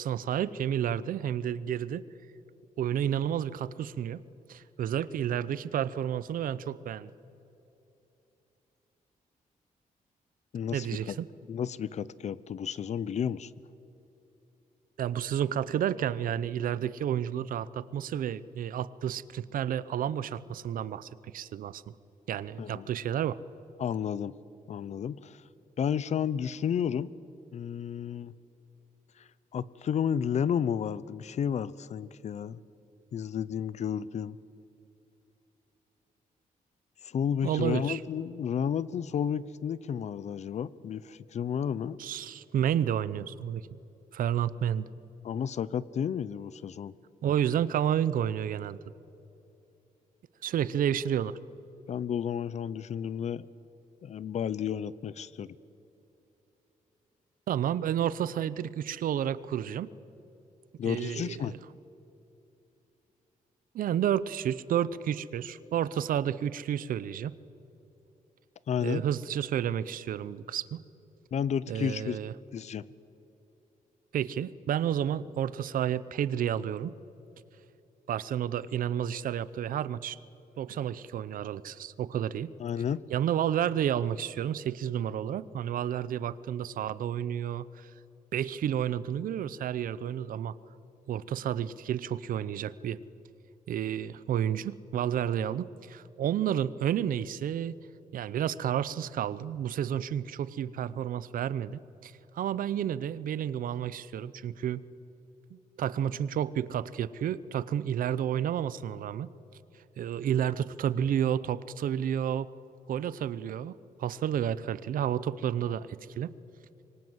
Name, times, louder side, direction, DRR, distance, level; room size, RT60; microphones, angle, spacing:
voice 1, 0.0-2.0 2.8-4.2 4.5-7.1 10.7-11.3 15.0-21.9 22.3-23.4 37.4-38.0 42.0-43.6 44.1-44.9 47.2-48.8 50.4-51.4 57.5-59.9 60.8-61.4 63.7-67.3 68.8-70.8 71.7-72.3 74.1-76.9 78.1-80.2 80.6-82.5 83.1-87.9 88.3-90.5 91.1-93.0 93.7-97.8 98.1-104.8 105.5-109.3 110.0-112.5 112.9-113.7 114.0-116.3, right 9 dB, 75° right, 17 dB, 0.7 m, -31 dB
voice 2, 10.5-11.2 11.5-13.5 22.6-22.9 23.8-24.3 24.7-25.4 25.8-27.1 27.5-28.3 29.2-29.3 29.5-32.6 33.1-34.4 37.0-42.0 45.2-46.9 51.9-53.5 54.0-55.6 60.8-61.5 68.7-69.0 71.3-72.2 72.5-72.8 82.6-83.0, left 8 dB, 50° left, 19 dB, 0.7 m, -32 dB
26.0 x 23.5 x 8.0 m, 3.0 s
wide cardioid pair, 155°, 15 cm